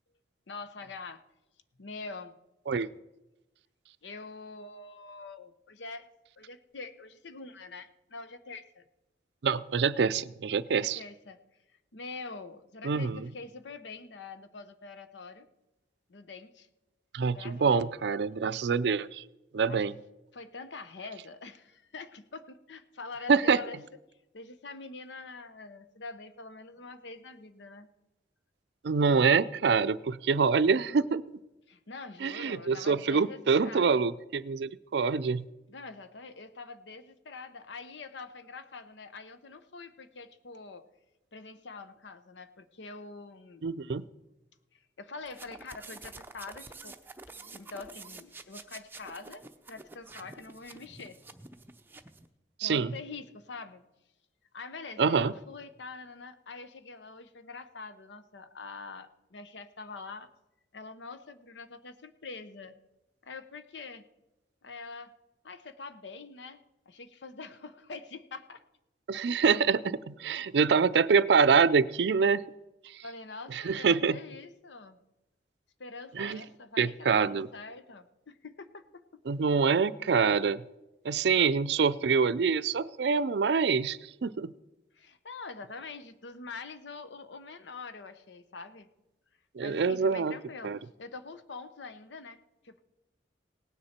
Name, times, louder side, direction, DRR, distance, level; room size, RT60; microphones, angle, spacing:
voice 1, 0.5-1.2 1.8-2.3 4.0-6.1 6.4-8.8 10.7-11.4 11.9-15.5 16.1-16.7 17.3-17.8 19.6-19.8 20.3-23.8 24.3-27.9 31.7-34.0 35.7-40.8 41.3-43.6 44.7-47.0 47.5-51.2 52.6-53.8 54.5-60.3 60.7-62.7 63.2-64.0 64.6-65.1 65.4-66.6 66.9-68.6 69.1-69.2 73.0-75.0 75.8-79.2 81.3-81.5 84.9-88.9 89.6-92.4 92.6-92.8, left 3 dB, 80° left, 11 dB, 0.8 m, -45 dB
voice 2, 9.4-11.0 12.8-13.3 17.1-19.2 19.5-19.9 23.3-23.6 28.8-31.2 32.2-35.5 43.6-44.0 52.6-52.9 55.0-55.3 69.1-72.4 73.5-74.2 76.1-76.4 76.8-77.5 79.3-80.6 81.0-84.5 89.6-90.3 90.6-90.8, right 5 dB, 70° right, 15 dB, 0.4 m, -25 dB
sound 1, 45.3-52.3, right 3 dB, 10° right, 0.6 m, -48 dB
18.0 x 9.5 x 4.4 m, 0.98 s
head